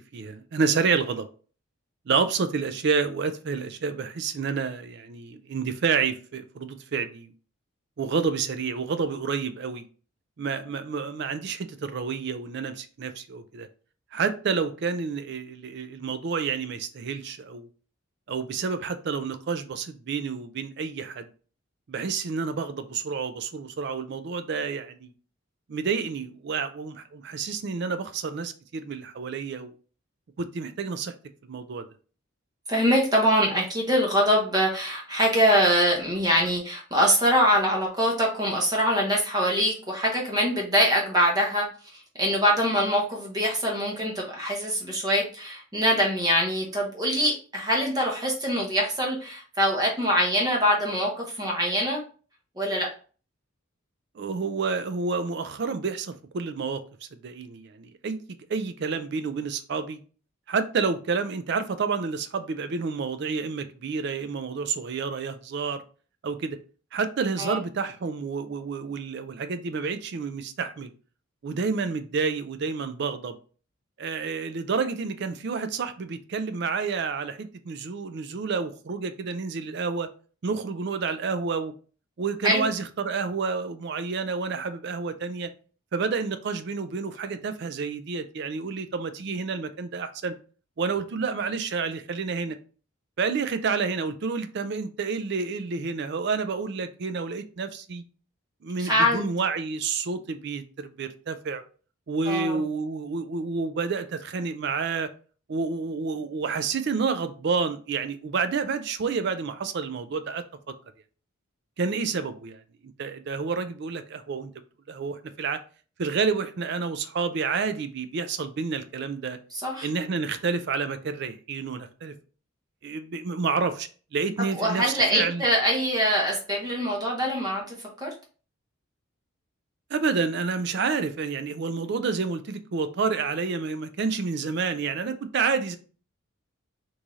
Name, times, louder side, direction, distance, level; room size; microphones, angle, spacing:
voice 1, 0.1-1.3 2.1-7.3 8.0-9.8 10.4-13.7 14.1-17.7 18.3-21.3 21.9-25.1 25.7-29.7 30.4-31.1 31.5-31.9 54.2-56.8 57.2-58.2 58.5-60.0 60.5-65.8 66.2-66.6 66.9-70.9 71.4-73.3 74.0-80.1 80.4-81.7 82.2-85.5 85.9-90.3 90.8-92.6 93.2-98.0 98.6-101.6 102.1-105.1 105.5-110.4 111.8-112.6 113.0-114.5 114.9-115.6 116.0-119.4 119.8-122.1 122.8-125.4 129.9-135.8, right 5 dB, 55° right, 0.4 m, -29 dB
voice 2, 32.7-41.6 41.9-52.0 52.6-52.9 67.4-67.6 82.4-82.6 98.8-99.2 102.3-102.6 119.5-119.9 124.4-128.1, equal, 20° right, 0.7 m, -24 dB
3.1 x 2.7 x 3.5 m
head